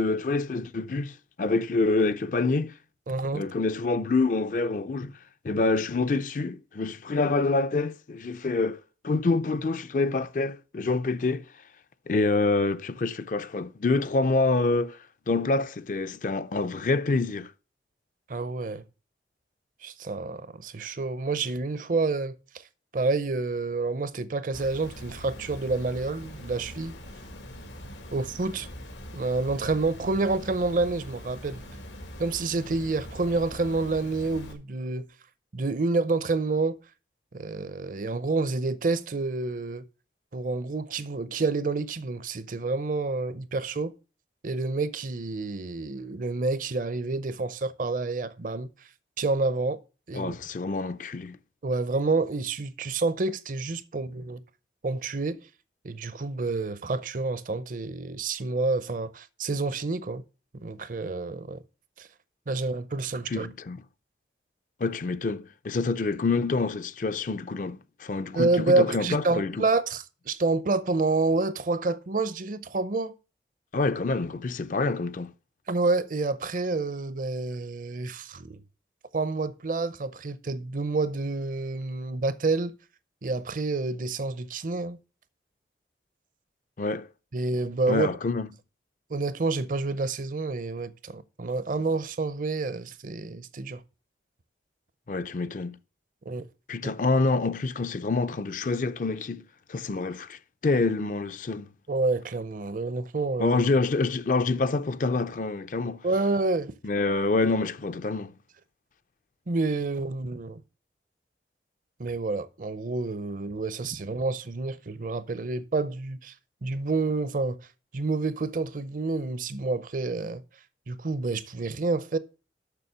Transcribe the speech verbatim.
tu vois l'espèce de but avec le, avec le panier, euh, Mhm. comme il y a souvent en bleu ou en vert ou en rouge. Et bah, je suis monté dessus, je me suis pris la balle dans la tête, j'ai fait euh, poteau, poteau, je suis tombé par terre, les jambes pétées. Et euh, puis après, je fais quoi, je crois, deux, trois mois euh, dans le plâtre, c'était, c'était un, un vrai plaisir. Ah ouais, putain, c'est chaud. Moi, j'ai eu une fois, euh, pareil, euh, alors moi, c'était pas cassé la jambe, c'était une fracture de la malléole, de la cheville, au foot. Un entraînement, premier entraînement de l'année, je m'en rappelle. Comme si c'était hier. Premier entraînement de l'année, au bout de, de une heure d'entraînement. Euh, et en gros, on faisait des tests euh, pour en gros qui, qui allait dans l'équipe. Donc c'était vraiment euh, hyper chaud. Et le mec, il, le mec, il est arrivé, défenseur par derrière, bam, pied en avant. Et Oh, ça, c'est vraiment un culé. ouais, vraiment, et tu, tu sentais que c'était juste pour, me- pour me tuer. Et du coup, bah, fracture instant et six mois, enfin, saison finie, quoi. Donc euh, ouais. Là, j'avais un peu le seum, je t'avoue. Putain. Ouais, tu m'étonnes. Et ça, ça a duré combien de temps, cette situation, du coup, dans... Enfin, du coup, Euh, du coup, ben t'as pris après, un j'étais plâtre ou pas en du tout? plâtre. J'étais en plâtre pendant ouais, trois quatre mois, je dirais, trois mois. Ah ouais, quand même, donc en plus, c'est pas rien comme temps. Ouais, et après, euh, ben, pff, trois mois de plâtre, après peut-être deux mois de euh, battel, et après euh, des séances de kiné, hein. Ouais, Et bah ouais, ouais, alors quand même. honnêtement, j'ai pas joué de la saison, et ouais, putain, pendant un an sans jouer, euh, c'était, c'était dur. Ouais, tu m'étonnes. Mm. Putain, un an, en plus, quand c'est vraiment en train de choisir ton équipe, ça, ça m'aurait foutu tellement le seum. Ouais, clairement. Ouais, honnêtement, Alors, euh, je, dis- je, je- alors, je dis pas ça pour t'abattre, hein, clairement. ouais, ouais, ouais. Mais euh, ouais, non, mais je comprends totalement. Mais, euh, Mais voilà, en gros, euh, ouais, ça c'est vraiment un souvenir que je me rappellerai pas du, du bon, enfin, du mauvais côté entre guillemets, même si bon, après, euh, du coup, bah, je pouvais rien faire.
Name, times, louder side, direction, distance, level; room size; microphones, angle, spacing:
voice 1, 0.0-2.8 3.3-11.4 12.1-17.5 50.1-51.4 63.3-63.8 64.8-69.6 73.7-75.3 86.8-87.1 87.9-88.5 95.1-95.8 96.7-101.7 103.4-106.1 106.8-108.3, left 3 dB, 45° left, 0.4 m, -27 dB
voice 2, 3.1-3.4 18.3-18.8 19.8-22.3 22.9-27.0 28.1-28.7 29.1-31.6 32.2-35.1 35.5-36.8 37.3-39.9 40.3-43.9 44.4-48.7 49.2-49.8 50.1-50.3 51.6-54.4 54.8-55.4 55.8-60.2 60.5-61.6 62.0-62.1 62.5-63.5 68.3-73.1 75.7-78.6 79.1-82.8 83.2-85.0 87.3-88.1 89.1-93.8 96.3-96.5 96.8-96.9 101.9-103.6 106.0-106.7 109.5-110.6 112.0-116.3 116.6-117.6 117.9-120.4 120.9-122.2, right 3 dB, 50° right, 0.6 m, -28 dB
Water, 24.5-34.5, equal, 90° left, 1.9 m, -43 dB
6.9 x 6.2 x 6.6 m
head